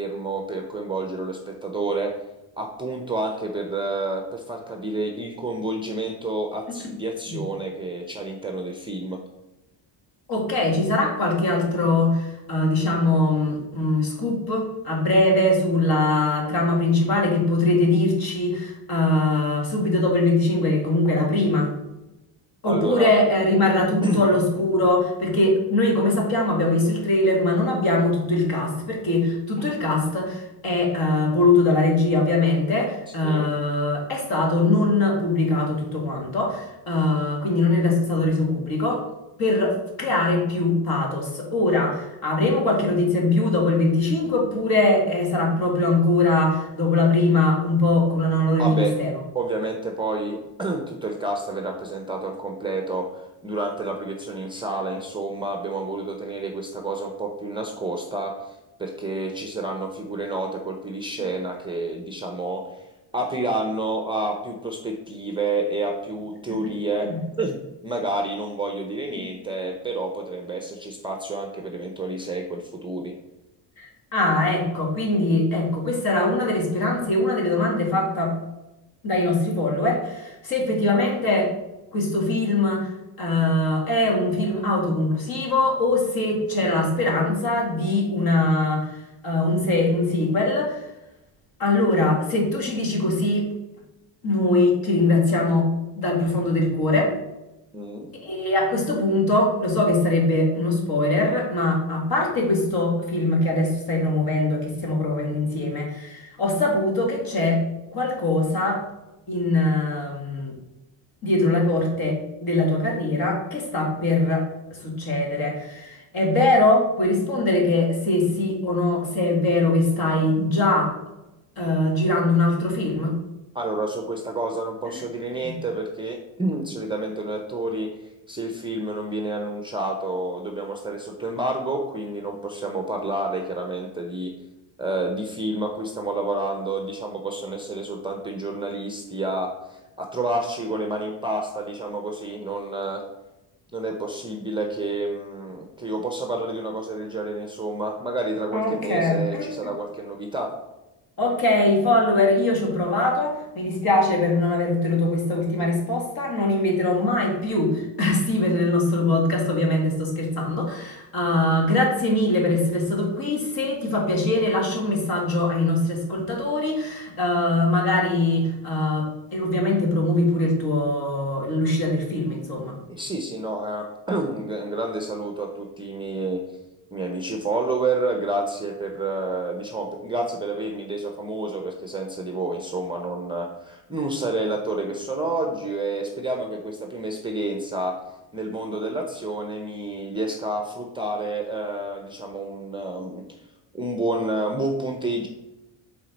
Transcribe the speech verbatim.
per coinvolgere lo spettatore, appunto anche per, per far capire il coinvolgimento az- di azione che c'è all'interno del film. Ok, ci sarà qualche altro, eh, diciamo, mm, scoop a breve sulla trama principale che potrete dirci, eh, subito dopo il venticinque, che comunque è la prima? Oppure Allora, eh, rimarrà tutto all'oscuro? Perché noi, come sappiamo, abbiamo visto il trailer, ma non abbiamo tutto il cast, perché tutto il cast è eh, voluto dalla regia, ovviamente, sì. eh, è stato non pubblicato tutto quanto, eh, quindi non era stato reso pubblico per creare più pathos. Ora, avremo qualche notizia in più dopo il venticinque oppure eh, sarà proprio ancora dopo la prima un po' con una loro di Vabbè, mistero? ovviamente poi tutto il cast verrà presentato al completo durante la proiezione in sala, insomma, abbiamo voluto tenere questa cosa un po' più nascosta perché ci saranno figure note, colpi di scena che, diciamo, apriranno a più prospettive e a più teorie. Magari non voglio dire niente, però potrebbe esserci spazio anche per eventuali sequel futuri. Ah, ecco, quindi ecco, questa era una delle speranze e una delle domande fatta dai nostri follower, se effettivamente questo film eh, è un film autoconclusivo o se c'era la speranza di una, eh, un, se- un sequel. Allora, se tu ci dici così, noi ti ringraziamo dal profondo del cuore. Mm. E a questo punto, lo so che sarebbe uno spoiler, ma a parte questo film che adesso stai promuovendo e che stiamo promuovendo insieme, ho saputo che c'è qualcosa in, ehm, dietro le porte della tua carriera che sta per succedere. È vero? Puoi rispondere che se sì o no, se è vero che stai già eh, girando un altro film? Allora, su questa cosa non posso dire niente perché solitamente noi attori, se il film non viene annunciato, dobbiamo stare sotto embargo, quindi non possiamo parlare chiaramente di, eh, di film a cui stiamo lavorando. Diciamo, possono essere soltanto i giornalisti a, a trovarci con le mani in pasta, diciamo così. Non, eh, non è possibile che, mm, che io possa parlare di una cosa del genere, insomma. Magari tra qualche Ok. mese ci sarà qualche novità. Ok, follower, io ci ho provato, mi dispiace per non aver ottenuto questa ultima risposta, non inviterò mai più Steven nel nostro podcast, ovviamente sto scherzando. Uh, grazie mille per essere stato qui, se ti fa piacere lascia un messaggio ai nostri ascoltatori, uh, magari uh, e ovviamente promuovi pure il tuo, l'uscita del film, insomma. Eh Sì, sì, no, eh, un gra- un grande saluto a tutti i miei, i miei amici follower, grazie per, eh, diciamo, per- grazie per avermi reso famoso perché senza di voi, insomma, non, non sarei l'attore che sono oggi e speriamo che questa prima esperienza nel mondo dell'azione mi riesca a fruttare, eh, diciamo, un, um, un buon, un buon punteggio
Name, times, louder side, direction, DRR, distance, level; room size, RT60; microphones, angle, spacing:
voice 1, 0.0-2.1 2.6-9.2 22.6-23.1 24.0-24.2 33.2-33.5 48.6-48.9 49.3-62.9 63.1-67.1 67.4-73.1 97.7-98.1 123.5-127.9 128.3-134.3 134.8-143.0 143.7-150.5 172.9-176.4 176.9-188.0 188.3-193.2 193.7-195.3, right 2 dB, 10° right, 3 dB, 0.7 m, -29 dB
voice 2, 10.3-21.7 22.6-39.0 39.4-49.1 66.5-66.6 67.1-67.2 73.8-78.3 79.0-81.5 81.9-82.9 83.2-88.9 89.2-90.8 91.6-93.4 94.2-95.7 96.0-97.1 98.2-107.6 107.9-108.8 109.3-110.5 111.2-114.4 114.8-120.9 121.6-123.2 125.4-125.5 148.5-149.4 151.2-172.8, left 2 dB, 50° left, -1 dB, 2.3 m, -22 dB
7.3 x 4.2 x 5.2 m, 0.96 s
cardioid pair, 155°, 46 cm